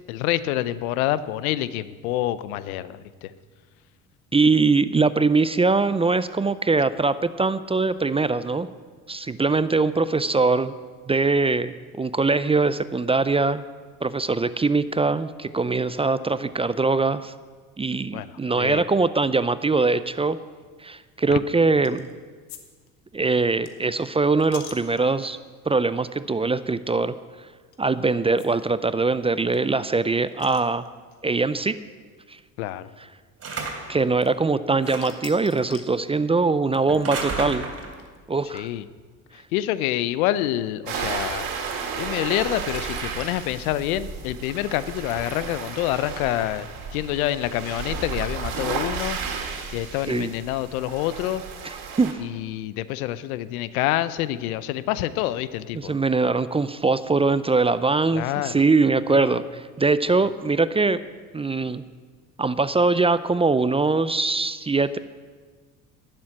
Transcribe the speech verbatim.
el resto de la temporada, ponele que un poco más lerda, ¿viste? Y la primicia no es como que atrape tanto de primeras, ¿no? Simplemente un profesor de un colegio de secundaria, profesor de química, que comienza a traficar drogas y Bueno, no era eh, como tan llamativo. De hecho, creo que eh, eso fue uno de los primeros problemas que tuvo el escritor al vender o al tratar de venderle la serie a A M C, claro. que no era como tan llamativa y resultó siendo una bomba total. Uf, Sí. Y eso que igual, o sea, es medio lerda, pero si te pones a pensar bien, el primer capítulo arranca con todo, arranca yendo ya en la camioneta que había matado a uno y estaban sí. envenenados todos los otros y después se resulta que tiene cáncer y que, o sea, le pasa de todo, ¿viste? El Se tipo. envenenaron con fósforo dentro de la van. Claro. Sí, me acuerdo. De hecho, mira que mm, han pasado ya como unos siete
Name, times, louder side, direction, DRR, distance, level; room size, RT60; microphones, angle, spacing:
voice 1, 0.1-3.3 18.1-18.8 21.3-21.4 32.6-32.9 38.5-38.8 39.3-41.5 41.9-46.7 46.9-49.2 49.7-51.4 52.2-55.9 58.1-58.6 59.1-59.4, left 14 dB, 80° left, 16 dB, 0.7 m, -27 dB
voice 2, 4.3-8.7 9.1-10.7 11.1-13.6 14.0-17.3 17.8-20.4 20.8-22.1 23.1-25.4 25.7-27.1 27.8-30.8 31.2-31.8 32.3-32.4 33.9-37.6 38.3-38.7 50.1-50.3 51.6-52.2 55.7-61.0 61.3-61.8 62.4-65.0, right 3 dB, 15° right, 15 dB, 0.5 m, -22 dB
sound 1, 21.8-22.1 22.5-22.6 22.9-25.6 26.2-26.4 26.6-26.7 27.7-27.9 28.4-28.5 28.8-28.9 29.0-29.1 29.5-31.2 32.1-32.2 33.5-34.5 34.8-36.0 36.7-39.0, left 8 dB, 65° left, 1.7 m, -45 dB
sound 2, 33.4-34.0 34.8-35.3 36.9-38.0, right 4 dB, 35° right, 3.1 m, -32 dB
sound 3, 40.9-52.1, right 5 dB, 60° right, 2.6 m, -33 dB
11.5 x 7.8 x 9.7 m, 1.5 s
hypercardioid pair, 70°, 42 cm